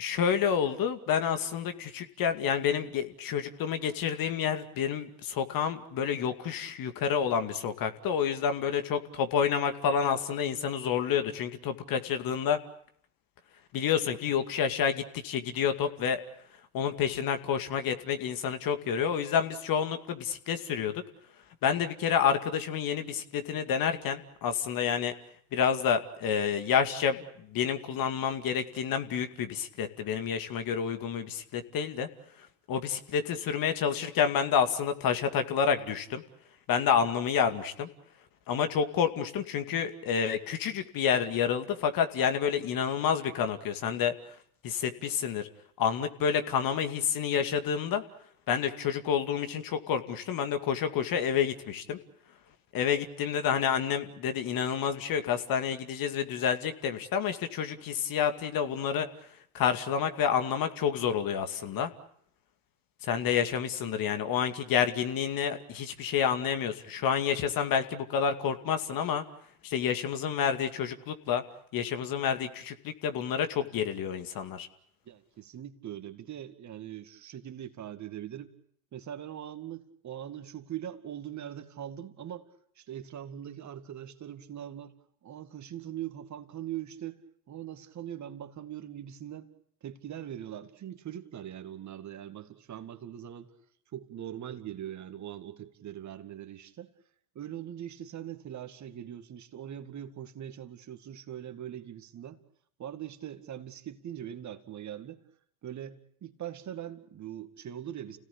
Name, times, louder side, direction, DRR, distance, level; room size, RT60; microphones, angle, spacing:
voice 1, 0.0-12.6 13.7-16.2 16.7-21.0 21.6-25.1 25.5-32.1 32.7-36.2 36.7-37.9 38.5-44.1 44.6-45.5 45.8-48.0 48.5-52.0 52.7-59.1 59.5-61.9 63.0-69.2 69.6-71.4 71.7-74.7, left 7 dB, 45° left, 8 dB, 2.4 m, -29 dB
voice 2, 75.1-78.5 78.9-82.5 82.8-85.0 85.2-87.2 87.5-89.5 89.8-93.5 93.9-96.9 97.3-102.4 102.8-105.2 105.6-108.2, right 11 dB, 35° right, 9 dB, 2.2 m, -41 dB
29.5 x 17.5 x 8.7 m, 0.66 s
hypercardioid pair, 85°, 48 cm